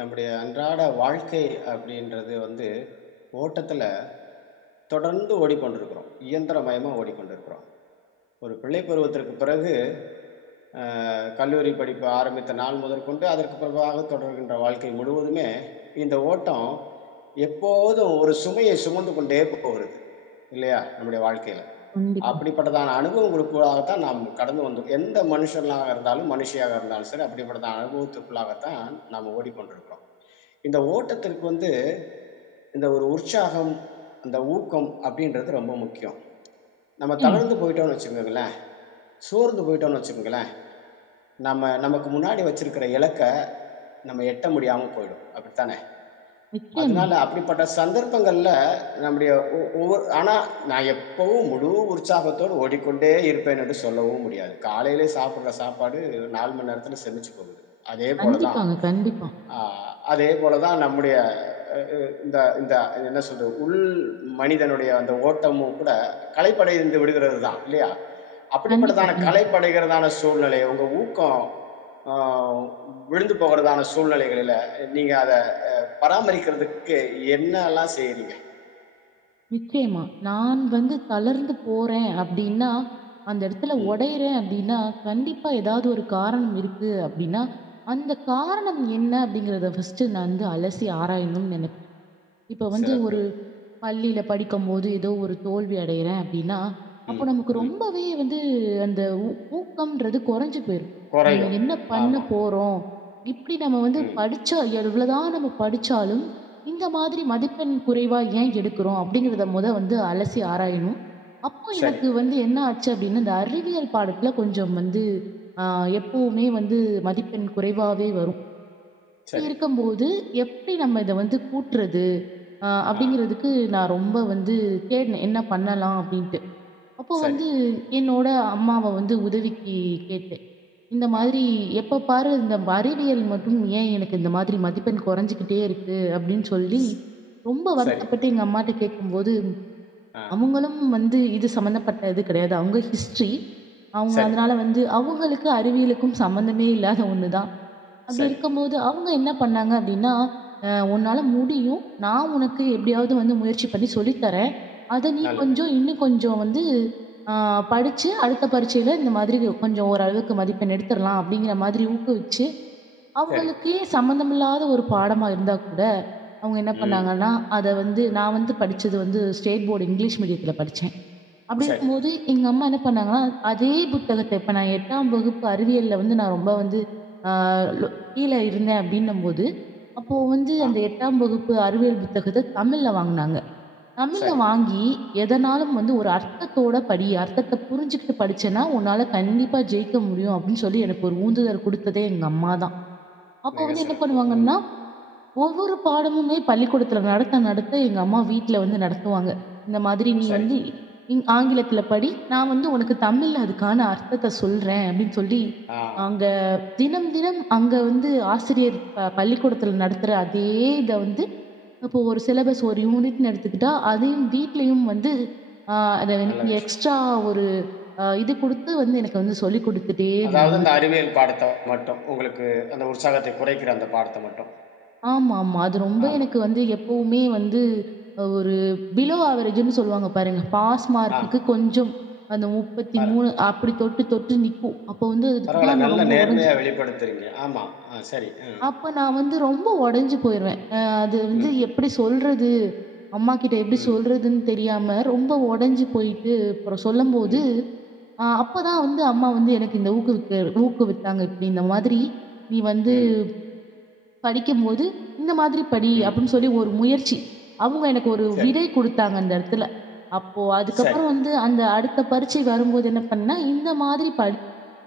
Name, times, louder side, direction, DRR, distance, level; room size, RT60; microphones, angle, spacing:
voice 1, 0.0-2.9 3.3-4.1 4.9-7.6 8.4-10.0 10.7-15.7 15.9-16.8 17.4-19.9 20.5-21.7 22.2-29.8 30.6-32.0 32.7-33.8 34.2-36.2 37.0-38.6 39.2-40.5 41.4-43.5 44.0-45.8 46.7-57.5 57.9-58.7 59.5-68.0 68.5-71.5 72.1-78.4 83.8-83.9 92.8-93.2 97.1-97.3 97.5-97.7 101.1-101.5 101.9-102.3 104.0-104.2 111.7-112.0 119.3-119.5 122.9-123.1 127.2-127.4 131.1-131.3 137.9-138.0 140.1-140.3 144.1-144.3 148.1-148.4 155.2-155.5 163.3-163.5 166.7-167.1 171.6-171.9 180.6-180.7 184.2-184.4 193.5-194.0 194.3-194.6 200.3-200.5 205.7-206.0 216.3-216.6 220.2-224.5 226.0-226.2 231.1-231.3 233.0-233.1 235.5-238.7 241.3-241.5 243.7-243.9 247.2-247.4 252.9-253.1 256.0-256.1 258.4-258.5 260.8-261.0, left 13 dB, 85° left, 12 dB, 0.5 m, -23 dB
voice 2, 46.5-47.1 58.2-59.3 68.7-69.3 79.5-82.9 83.3-87.5 87.9-91.7 92.6-93.3 93.8-96.7 97.2-100.9 101.3-102.8 103.2-106.3 106.7-111.0 111.4-115.2 115.6-118.3 119.3-122.2 122.6-126.4 127.1-130.2 130.9-137.0 137.4-139.6 140.3-143.4 143.9-147.5 148.1-150.3 150.6-154.5 154.9-156.9 157.3-162.5 163.1-166.0 166.4-170.9 171.5-176.9 177.2-177.9 178.2-179.5 180.1-183.4 184.0-192.7 193.4-194.6 195.4-199.4 199.7-200.7 201.1-205.5 206.0-211.3 211.8-215.3 215.7-217.7 218.0-220.7 225.0-227.8 228.2-231.9 232.3-236.4 238.6-242.7 243.1-247.6 248.2-252.1 252.5-253.3 254.2-257.2 257.6-259.7 260.1-264.4, right 3 dB, 15° right, 11 dB, 0.3 m, -22 dB
17.0 x 16.5 x 2.3 m, 2.6 s
cardioid pair, 90°, 30 cm